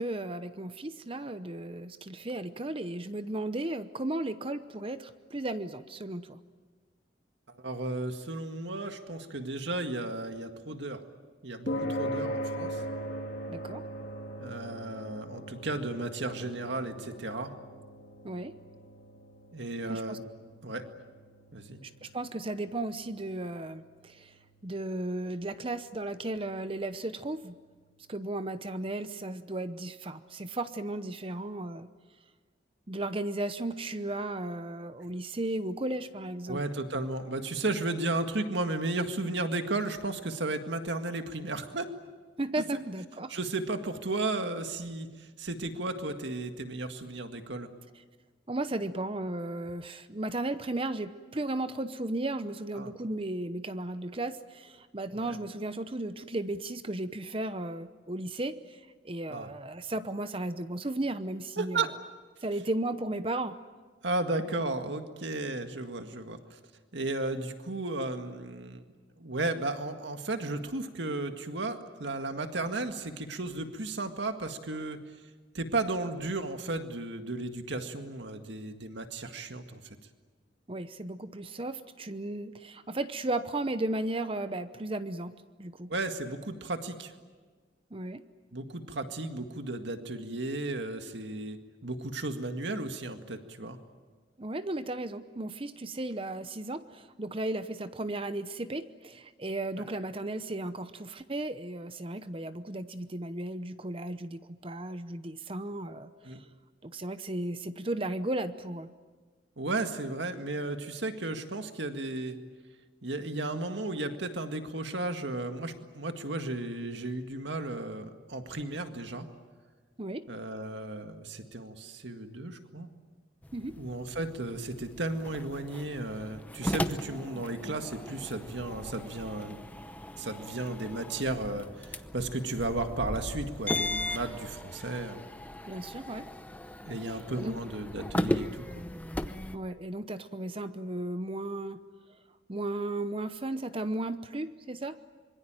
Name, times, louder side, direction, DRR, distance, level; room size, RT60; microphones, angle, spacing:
voice 1, 0.0-6.4 13.5-13.8 18.2-18.5 19.9-20.2 21.8-24.3 24.6-27.6 28.1-31.9 32.9-36.6 42.4-43.4 48.5-61.9 62.4-63.6 80.7-85.3 85.6-85.9 87.9-88.2 94.4-106.4 106.8-108.9 120.0-120.3 123.5-123.8 135.7-136.3 137.1-137.6 139.5-141.8 142.5-145.0, right 2 dB, 30° right, 11 dB, 0.8 m, -35 dB
voice 2, 7.6-11.0 11.4-12.8 14.4-17.5 19.5-20.2 20.6-20.8 21.5-21.8 36.5-41.9 42.6-42.7 43.3-47.7 52.8-52.9 55.1-55.3 59.3-59.5 61.6-61.9 64.0-66.4 66.9-68.9 69.2-75.0 75.5-79.8 85.9-87.1 88.5-93.8 106.2-106.4 109.6-112.4 113.0-119.3 120.3-122.9 123.8-129.6 130.2-135.2 136.8-138.6, right 2 dB, 70° right, 6 dB, 1.9 m, -34 dB
sound 1, 11.7-28.2, equal, 60° left, 2.6 m, -41 dB
sound 2, 123.4-139.6, left 1 dB, 10° left, 0.8 m, -37 dB
26.0 x 23.5 x 9.0 m, 1.4 s
head